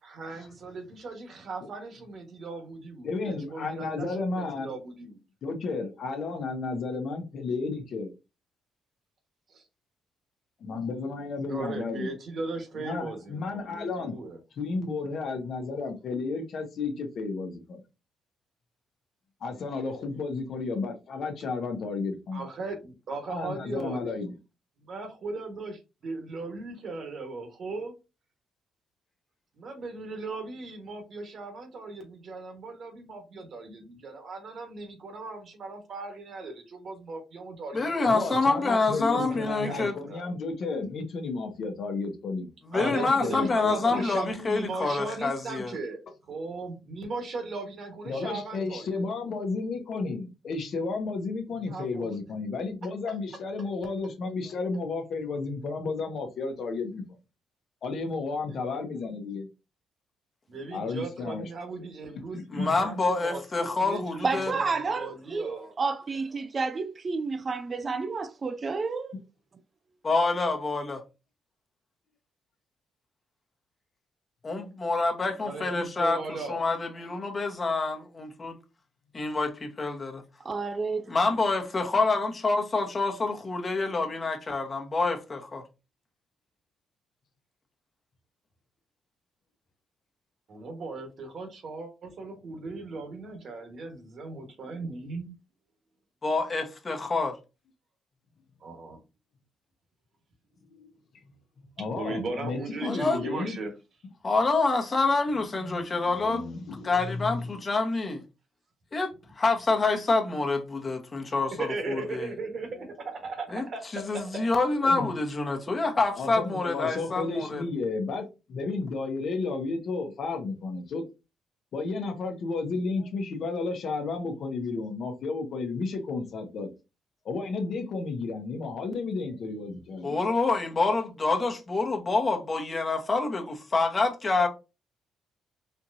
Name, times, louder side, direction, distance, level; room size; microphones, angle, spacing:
voice 1, 0.0-5.2 9.5-9.6 11.5-14.4 22.3-24.3 24.8-27.9 29.5-37.9 38.8-38.9 39.3-39.8 40.1-40.3 42.7-49.0 51.5-52.1 58.5-58.6 60.5-65.7 75.4-76.6 90.5-95.3 98.6-99.0 101.9-103.7 111.6-114.4, right 3 dB, 55° right, 1.3 m, -38 dB
voice 2, 3.0-4.7 5.4-8.1 10.6-12.1 12.8-14.1 14.6-17.8 19.4-22.4 23.3-24.3 38.0-42.5 42.7-44.0 48.0-57.0 57.8-59.5 60.7-61.5 62.3-62.8 100.7-100.9 101.6-103.6 105.3-107.6 114.8-115.1 116.2-121.0 121.7-126.7 127.2-130.2, left 3 dB, 60° left, 0.9 m, -32 dB
voice 3, 37.7-40.0 42.7-45.7 62.5-64.5 70.0-71.0 74.4-78.6 79.1-80.2 81.1-85.6 96.2-97.4 102.8-103.2 104.2-106.4 106.8-108.2 108.9-112.3 113.5-113.6 113.9-117.6 130.0-134.5, left 3 dB, 30° left, 1.0 m, -27 dB
voice 4, 64.2-69.1 80.4-81.1, right 4 dB, 35° right, 0.3 m, -30 dB
4.3 x 2.9 x 2.6 m
cardioid pair, 90°, 0 cm